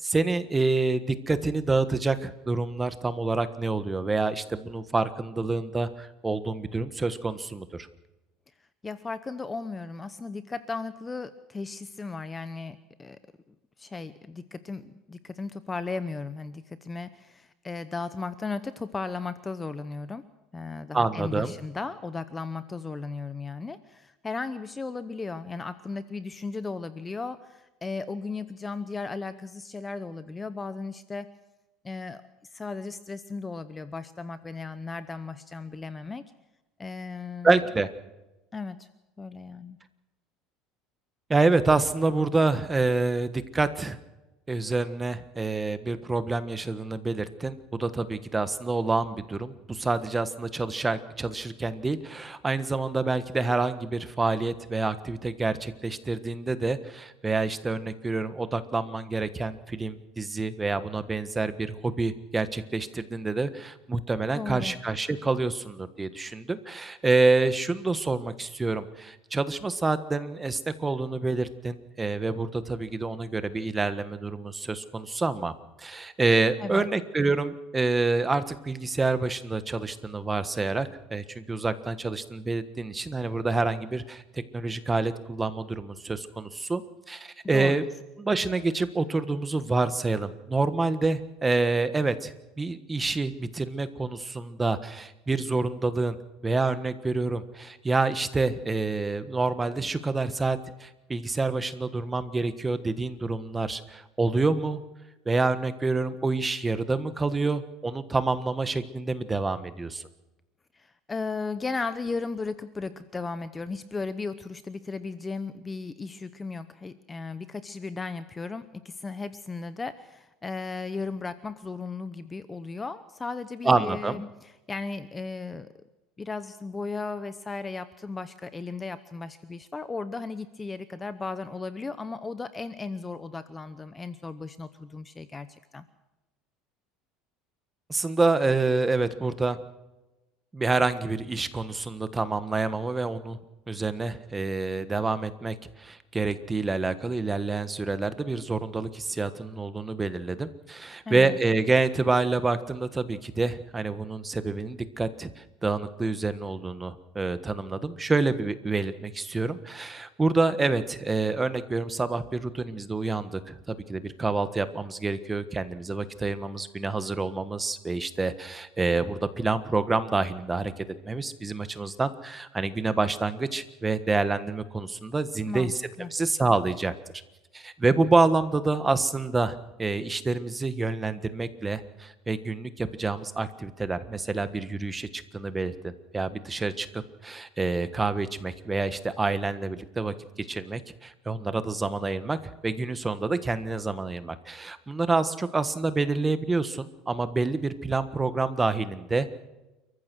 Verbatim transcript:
Seni, eee, dikkatini dağıtacak durumlar tam olarak ne oluyor veya, işte, bunun farkındalığında olduğun bir durum söz konusu mudur? Ya, farkında olmuyorum. Aslında dikkat dağınıklığı teşhisim var. Yani, eee, şey, dikkatim dikkatimi toparlayamıyorum. Hani, dikkatimi, eee, dağıtmaktan öte toparlamakta zorlanıyorum. Eee, daha en Anladım. başında odaklanmakta zorlanıyorum yani. Herhangi bir şey olabiliyor. Yani, aklımdaki bir düşünce de olabiliyor. Eee, o gün yapacağım diğer alakasız şeyler de olabiliyor. Bazen, işte, eee, sadece stresim de olabiliyor. Başlamak ve ne nereden başlayacağımı bilememek. Eee Belki de. Evet, öyle yani. Ya, evet, aslında burada, eee, dikkat üzerine, eee, bir problem yaşadığını belirttin. Bu da tabii ki de aslında olağan bir durum. Bu sadece aslında çalışar çalışırken değil, aynı zamanda belki de herhangi bir faaliyet veya aktivite gerçekleştirdiğinde de veya, işte, örnek veriyorum, odaklanman gereken film, dizi veya buna benzer bir hobi gerçekleştirdiğinde de muhtemelen Doğru. karşı karşıya kalıyorsundur diye düşündüm. Eee, şunu da sormak istiyorum. Çalışma saatlerinin esnek olduğunu belirttin, eee, ve burada tabii ki de ona göre bir ilerleme durumu söz konusu ama, eee, Evet. örnek veriyorum, eee, artık bilgisayar başında çalıştığını varsayarak, eee, çünkü uzaktan çalıştığını belirttiğin için, hani, burada herhangi bir teknolojik alet kullanma durumun söz konusu. Eee, Doğrudur. başına geçip oturduğumuzu varsayalım. Normalde, eee, evet, bir işi bitirme konusunda bir zorundalığın veya örnek veriyorum, ya, işte, eee, normalde şu kadar saat bilgisayar başında durmam gerekiyor dediğin durumlar oluyor mu? Veya örnek veriyorum, o iş yarıda mı kalıyor? Onu tamamlama şeklinde mi devam ediyorsun? Eee, genelde yarım bırakıp bırakıp devam ediyorum. Hiç böyle bir oturuşta bitirebileceğim bir iş yüküm yok. He eee, birkaç işi birden yapıyorum. İkisini hepsinde de, eee, yarım bırakmak zorunlu gibi oluyor. Sadece bir, eee, Anladım. yani, eee, biraz işte boya vesaire yaptığım başka, elimde yaptığım başka bir iş var. Orada, hani, gittiği yere kadar bazen olabiliyor ama o da en en zor odaklandığım, en zor başına oturduğum şey gerçekten. Aslında, eee, evet, burada bir herhangi bir iş konusunda tamamlayamama ve onun üzerine, eee, devam etmek gerektiğiyle alakalı ilerleyen sürelerde bir zorundalık hissiyatının olduğunu belirledim ve, Evet. eee, genel itibariyle baktığımda tabii ki de, hani, bunun sebebinin dikkat dağınıklığı üzerine olduğunu, eee, tanımladım. Şöyle bir bir belirtmek istiyorum. Burada evet, eee, örnek veriyorum, sabah bir rutinimizde uyandık. Tabii ki de bir kahvaltı yapmamız gerekiyor. Kendimize vakit ayırmamız, güne hazır olmamız ve, işte, eee, burada plan program dâhilinde hareket etmemiz bizim açımızdan, hani, güne başlangıç ve değerlendirme konusunda zinde Mantıklı. hissetmemizi sağlayacaktır. Ve bu bağlamda da aslında, eee, işlerimizi yönlendirmekle ve günlük yapacağımız aktiviteler, mesela bir yürüyüşe çıktığını belirttin veya bir dışarı çıkıp, eee, kahve içmek veya, işte, ailenle birlikte vakit geçirmek ve onlara da zaman ayırmak ve günün sonunda da kendine zaman ayırmak. Bunları az çok aslında belirleyebiliyorsun ama belli bir plan program dâhilinde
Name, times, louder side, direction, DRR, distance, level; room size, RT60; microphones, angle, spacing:
voice 1, 0.0-7.9 20.9-21.5 37.4-37.9 41.3-44.0 44.5-75.5 75.8-86.8 87.1-87.8 88.2-96.2 96.4-104.8 105.2-110.0 123.6-124.2 137.9-139.6 140.5-143.4 143.7-175.8 176.1-176.9 177.5-199.3, right 3 dB, 15° right, 12 dB, 1.4 m, -27 dB
voice 2, 8.8-13.2 13.8-20.2 20.5-31.3 31.8-32.2 32.5-36.2 36.8-37.5 38.5-38.9 39.2-39.8 64.3-64.8 76.6-76.9 87.5-87.8 110.7-124.3 124.7-125.7 126.2-135.8 151.1-151.4 175.5-175.7 176.0-176.1, left 4 dB, 15° left, 13 dB, 0.8 m, -36 dB
29.5 x 14.5 x 6.2 m, 1.0 s
cardioid pair, 135°, 0 cm